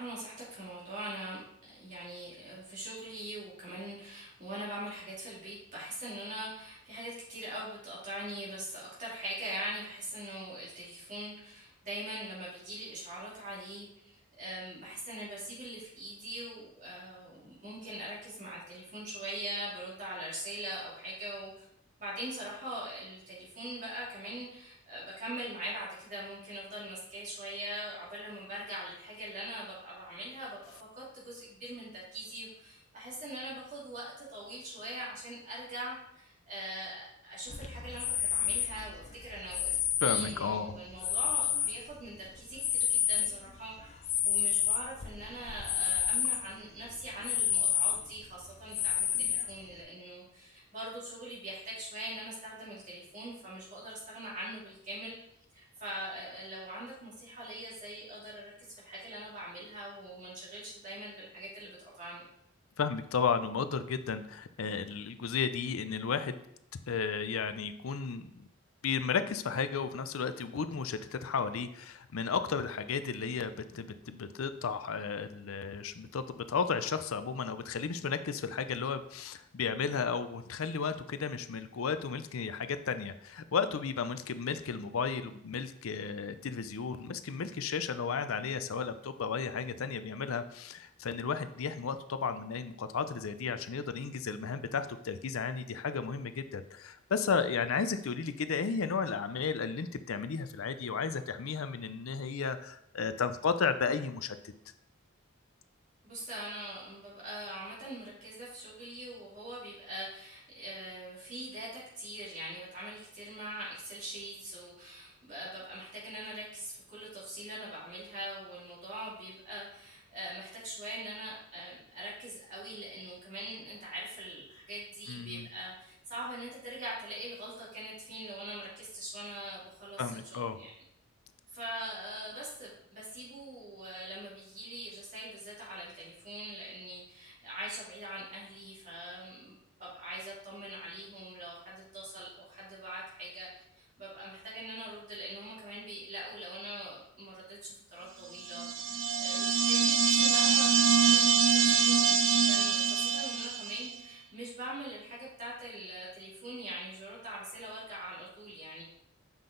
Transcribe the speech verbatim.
أنا نصيحتك في الموضوع. أنا يعني في شغلي وكمان وأنا بعمل حاجات في البيت باحس إن أنا في حاجات كتير أوي بتقاطعني، بس أكتر حاجة يعني باحس إنه التليفون دايمًا لما بييجي لي إشعارات عليه آمم، باحس إني باسيب اللي في إيدي و آآ، وممكن أركّز مع التليفون شوية، بارُد على رسالة أو حاجة، وبعدين صراحة التليفون بقى كمان آآ، باكمّل معاه بعد كده، ممكن أفضل ماسكاه شوية عقبال لمّا بارجع للحاجة اللي أنا بابقى باعملها، بابقى فقدت جزء كبير من تركيزي، باحس إن أنا باخد وقت طويل شوية عشان أرجع آآ، أشوف الحاجة اللي أنا كنت باعملها وافتكر أنا وقفت فاهمِك فين. آه. الموضوع بياخد من تركيزي كتير جدًا صراحة، ومش باعرف إن أنا آآ أمنع عن نفسي عن المقاطعات دي خاصةً بتاعة التليفون، لإنه برضه شغلي بيحتاج شوية إن أنا أستخدم التليفون، فمش باقدر أستغنى عنه بالكامل. فلو عندك نصيحة ليّا إزاي أقدر أركّز في الحاجة اللي أنا باعملها وما انشغلش دايمًا بالحاجات اللي بتقاطعني؟ فاهمِك طبعًا ومقدّر جدًا آآ الجزئية دي، إن الواحد آآ يعني يكون بي مركّز في حاجة وفي نفس الوقت وجود مشتتات حواليه من أكتر الحاجات اللي هي بت بت بتقطع ال ش بتق بتقاطع الشخص عمومًا أو بتخلّيه مش مركّز في الحاجة اللي هو بيعملها أو تخلّي وقته كده مش ملك وقته ملك حاجات تانية، وقته بيبقى ملك ملك الموبايل، ملك التلفزيون، مسك ملك الشاشة اللي هو قاعد عليها سواء لابتوب أو أي حاجة تانية بيعملها. فإن الواحد يحمي وقته طبعًا من أي المقاطعات اللي زي دي عشان يقدر ينجز المهام بتاعته بتركيز عالي، دي حاجة مهمة جدًا. بس يعني عايزِك تقولي لي كده إيه هي نوع الأعمال اللي أنتِ بتعمليها في العادي وعايزة تحميها من إن هي آآ تنقطع بأي مشتت؟ بُص، أنا بابقى عامةً مركّزة في شغلي، وهو بيبقى آآ فيه data كتير، يعني باتعامل كتير مع excel sheets وب بابقى محتاجة إن أنا أركّز في كل تفصيلة أنا باعملها، والموضوع بيبقى آآ محتاج شوية إن أنا آآ أركّز أوي، لإنه كمان أنت عارف الحاجات دي إمم، بيبقى صعب إن أنت ترجع تلاقي الغلطة كانت فين لو أنا ما ركّزتش وأنا باخلّص فاهمِك الشغل آه. يعني. ف آآ بس باسيبه لمّا بييجي لي رسايل بالذات على التليفون، لإني عايشة بعيدة عن أهلي، فبابقى عايزة أطمن عليهم لو حد اتصل أو حد بعت حاجة، بابقى محتاجة إن أنا أرُد، لإن هُم كمان بيقلقوا لو أنا ما رديتش فترات طويلة. آآ الحاجات دي باحس إنها بتاخد تركيزي بشكل كبير جدًا، خاصةً إن أنا كمان مش باعمل الحاجة بتاعة التليفون، يعني مش بارُد على الرسالة وأرجع على طول يعني.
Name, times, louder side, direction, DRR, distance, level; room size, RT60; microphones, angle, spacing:
voice 1, 0.0-13.9 14.4-21.7 22.0-55.2 55.5-62.3 106.0-130.2 130.5-130.7 131.5-158.8, right 1 dB, 35° right, -6 dB, 3.0 m, -42 dB
sound 1, 37.5-42.2 42.6-46.5 46.8-46.9 47.2-48.2 48.7-49.7, left 9 dB, 35° left, 0.5 m, -30 dB
voice 2, 40.0-40.8 62.8-66.4 66.9-68.5 68.8-104.5 125.1-125.5 130.0-130.6, left 6 dB, 90° left, 11 dB, 0.5 m, -34 dB
sound 2, 148.5-153.9, right 7 dB, 70° right, 0.7 m, -25 dB
7.1 x 5.8 x 3.8 m, 0.75 s
head